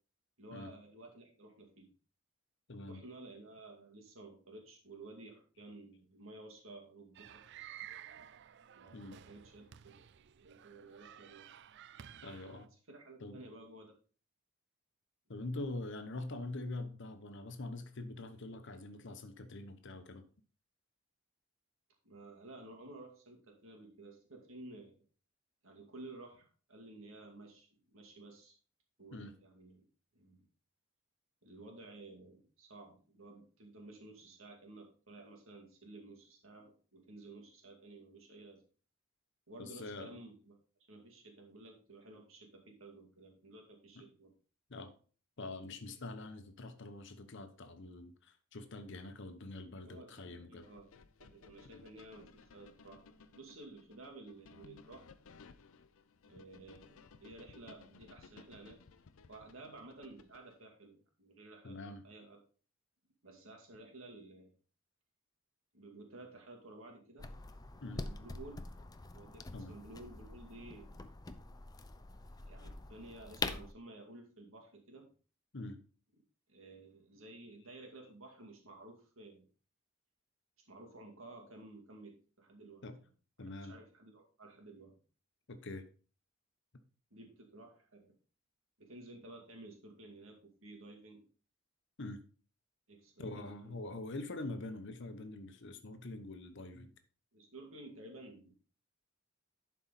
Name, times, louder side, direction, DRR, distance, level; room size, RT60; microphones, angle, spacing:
voice 1, 0.4-1.9 2.9-7.4 8.7-10.0 10.4-11.5 12.9-13.9 22.0-25.0 25.6-28.6 29.0-29.8 30.1-30.5 31.4-38.6 39.5-40.6 40.9-44.3 49.9-50.9 51.2-55.0 56.2-58.8 59.3-62.4 63.2-64.5 65.7-67.3 67.9-68.6 69.1-71.0 72.5-75.1 76.5-79.5 80.6-82.9 83.4-85.0 87.1-88.2 88.8-91.2 92.9-93.8 97.3-98.5, right 2 dB, 75° right, 1 dB, 2.3 m, -53 dB
voice 2, 2.7-3.0 8.9-9.2 12.2-12.7 13.2-13.4 15.3-20.2 29.1-29.3 39.6-40.2 43.9-44.0 44.7-44.9 45.4-50.7 51.7-51.8 61.6-62.0 67.8-68.0 69.5-69.8 75.5-75.8 82.8-83.0 83.4-83.7 85.5-85.8 92.0-92.2 93.2-96.9, left 2 dB, 60° left, 8 dB, 0.9 m, -44 dB
sound 1, 7.1-12.7, right 10 dB, 55° right, 0.4 m, -53 dB
sound 2, 50.6-60.6, left 4 dB, 80° left, 0.6 m, -59 dB
sound 3, 67.2-73.7, left 3 dB, 20° left, 0.5 m, -44 dB
11.5 x 4.7 x 4.1 m, 0.38 s
head